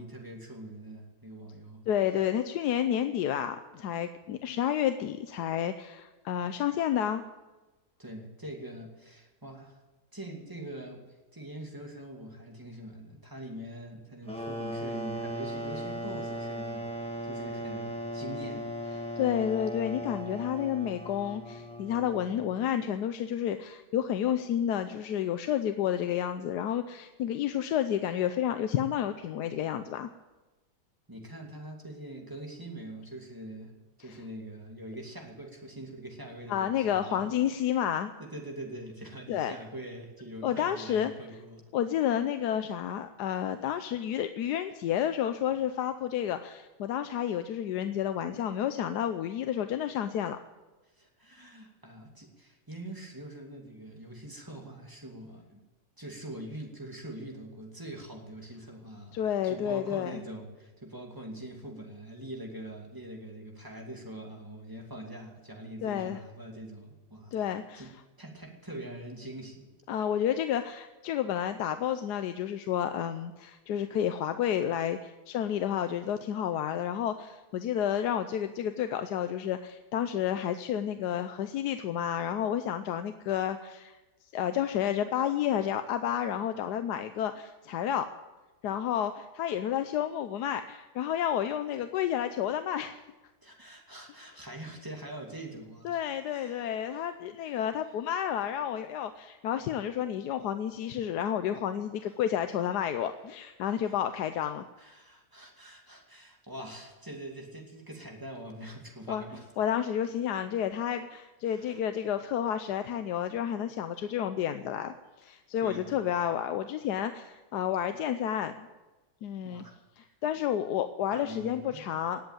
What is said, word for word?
特别出名的那个网游。对对，它去年年底吧，才十二月底才呃上线的。对这个，哇，这这个这个岩石流神我还挺喜欢的，它里面它这个树木设计，还有尤其尤其是 B O S S 设计，就是很惊艳。对对对，你感觉它那个美工以及它的文文案全都是就是有很用心的，就是有设计过的这个样子，然后那个艺术设计感觉也非常有相当有品味这个样子吧。你看它最近更新没有？就是就是那个有一个下跪出新出一个下跪的啊，那个黄游戏。金熙嘛。对对对对对，只要你对，下跪就有我可能能当时通过。我记得那个啥，呃，当时愚愚人节的时候说是发布这个，我当时还以为就是愚人节的玩笑，没有想到五一的时候真的上线了。哎呀，这烟云十六声的这个游戏策划是我，就是我遇就是是我遇到过最好的游戏策划了，对就包括那对对种，就包括你进副本立了个立了个这个牌子说啊，我们今天放假奖励自己耍对娃娃这种，哇，对，这太太特别让人惊喜。啊、我觉得这个这个本来打 B O S S 那里就是说，嗯，就是可以滑跪来胜利的话，我觉得都挺好玩儿的。然后我记得让我这个这个最搞笑的就是当时还去了那个河西地图嘛，然后我想找那个呃叫谁来着，八一还是叫阿八，然后找他买一个材料，然后他也说他休木不卖，然后要我用那个跪下来求他卖。还有这还有这种啊，对对对，他那个他不卖了，让我要，然后系统就说你用黄金期试试，然后我就黄金期立刻跪下来求他卖给我，然后他就帮我开张了。哇，这这这这这个彩蛋我没有触发我过。我当时就心想，这也太这这个这个策划实在太牛了，居然还能想得出这种点子来，所以我就特别对对，爱玩。我之前啊、呃玩剑三，嗯，哇，但是我我玩的时间不长，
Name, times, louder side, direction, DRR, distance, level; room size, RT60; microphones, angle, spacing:
voice 1, 0.0-1.8 8.0-9.8 10.1-16.9 17.2-18.7 31.1-33.7 34.0-37.2 38.2-41.6 51.0-55.6 56.0-59.2 59.4-67.9 68.2-69.7 93.4-96.0 96.3-97.1 97.4-97.6 102.8-103.0 103.8-103.9 104.8-109.5 111.4-111.8 115.6-116.0 119.4-120.1 121.1-121.8, right 1 dB, 10° right, 1 dB, 2.4 m, -43 dB
voice 2, 1.9-7.2 19.2-30.1 36.5-38.1 39.3-39.5 40.4-41.1 41.7-50.4 59.1-60.2 65.8-66.2 67.3-67.9 69.9-84.0 84.3-88.1 88.6-93.0 95.8-104.7 109.1-109.2 109.6-118.7 119.2-119.6 120.0-122.2, left 10 dB, 75° left, 9 dB, 1.2 m, -30 dB
sound 1, 14.2-22.7, equal, 5° left, 1.6 m, -37 dB
19.0 x 7.9 x 8.9 m, 1.1 s
omnidirectional pair, 1.8 m